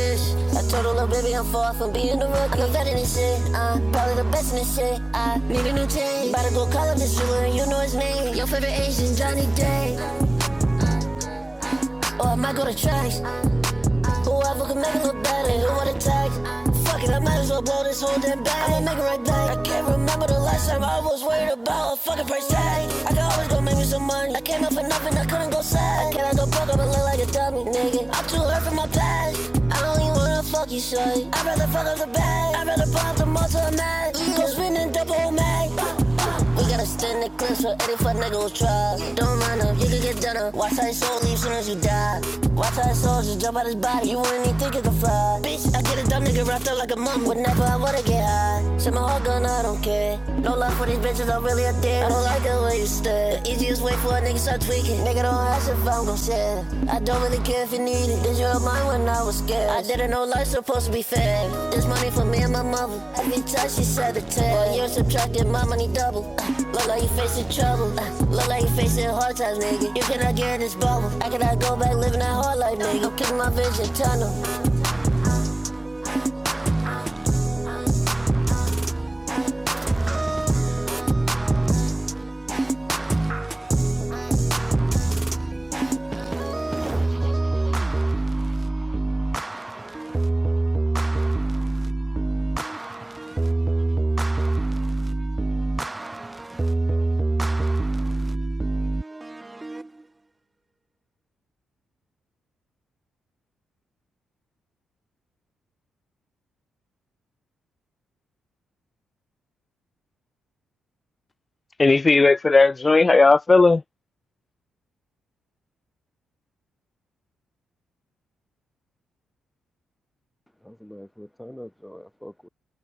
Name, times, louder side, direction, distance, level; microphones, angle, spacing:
voice 1, 0.0-100.1, right 2 dB, 15° right, 2.0 m, -23 dB
voice 2, 111.8-113.8, left 3 dB, 20° left, 0.6 m, -16 dB
voice 3, 120.6-122.5, equal, 5° left, 7.4 m, -43 dB
cardioid pair, 120°, 0 cm